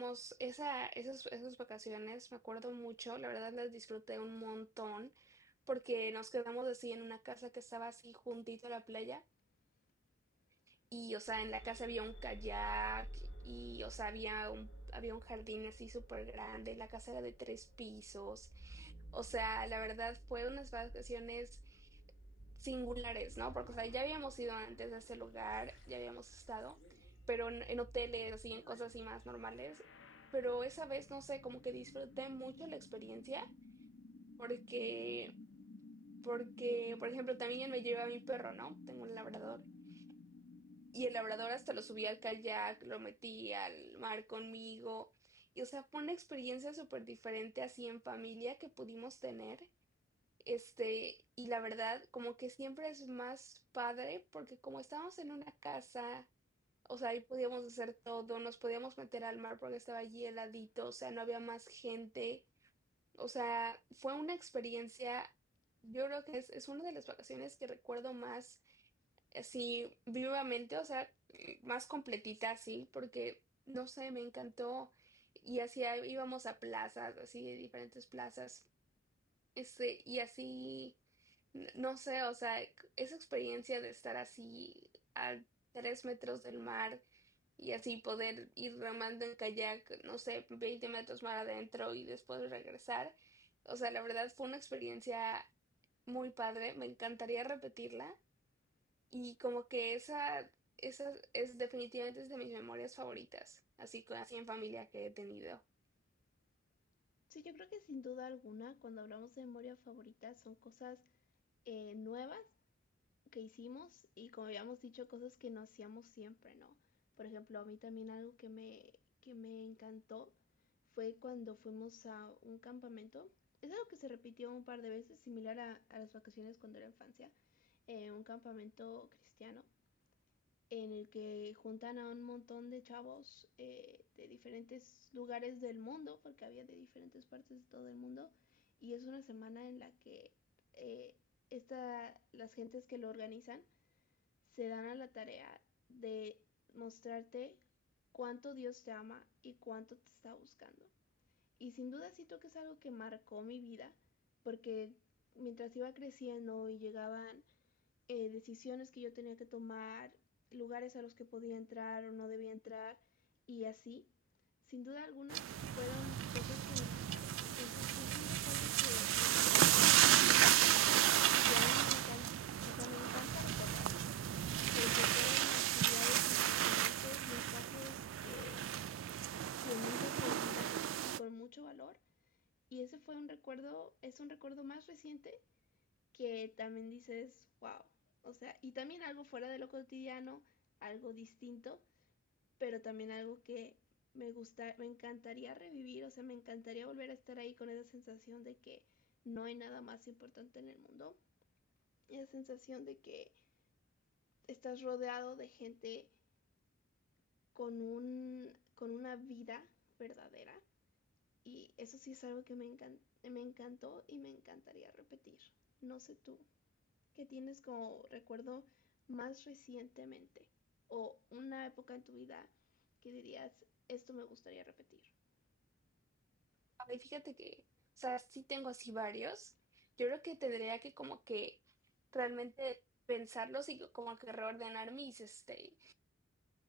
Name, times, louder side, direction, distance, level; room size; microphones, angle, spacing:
voice 1, 0.0-9.2 10.9-21.9 22.6-26.8 27.3-29.8 30.3-33.5 34.4-35.3 36.2-39.6 39.9-40.0 40.9-49.7 50.5-56.2 56.9-62.4 63.2-65.3 65.8-68.8 69.3-73.4 73.7-78.6 79.6-80.9 81.5-82.7 83.0-84.7 85.2-85.4 85.7-87.2 87.6-95.5 96.1-98.2 99.1-100.5 100.8-105.6 226.9-227.6 228.0-229.5 230.0-231.6 232.1-232.8 233.1-235.9, right 3 dB, 15° right, 0.5 m, -44 dB
sound 1, 11.2-29.6, right 1 dB, 90° left, 3.4 m, -53 dB
sound 2, 29.2-43.2, left 3 dB, 70° left, 0.8 m, -57 dB
voice 2, 107.3-111.1 111.7-112.5 113.3-116.8 117.2-118.9 119.2-120.3 120.9-123.3 123.6-127.3 127.6-129.7 130.7-140.3 140.7-141.2 141.5-143.7 144.5-145.6 145.9-147.6 148.1-150.9 151.6-154.0 154.4-155.0 155.3-157.4 158.1-160.2 160.5-163.0 163.5-164.1 164.7-170.5 171.4-172.3 172.6-174.0 174.7-178.7 179.6-180.8 181.0-182.0 182.7-185.4 186.1-187.9 188.2-190.5 190.8-191.8 192.6-193.8 194.1-198.8 199.2-201.2 202.1-203.4 204.5-206.1 207.5-209.7 210.0-210.6 211.5-215.5 215.8-216.5 217.2-218.7 219.1-220.5 220.9-222.5 223.0-225.0, left 6 dB, 45° left, 0.3 m, -48 dB
sound 3, 165.3-181.2, right 13 dB, 85° right, 0.3 m, -33 dB
11.5 x 3.8 x 2.7 m
head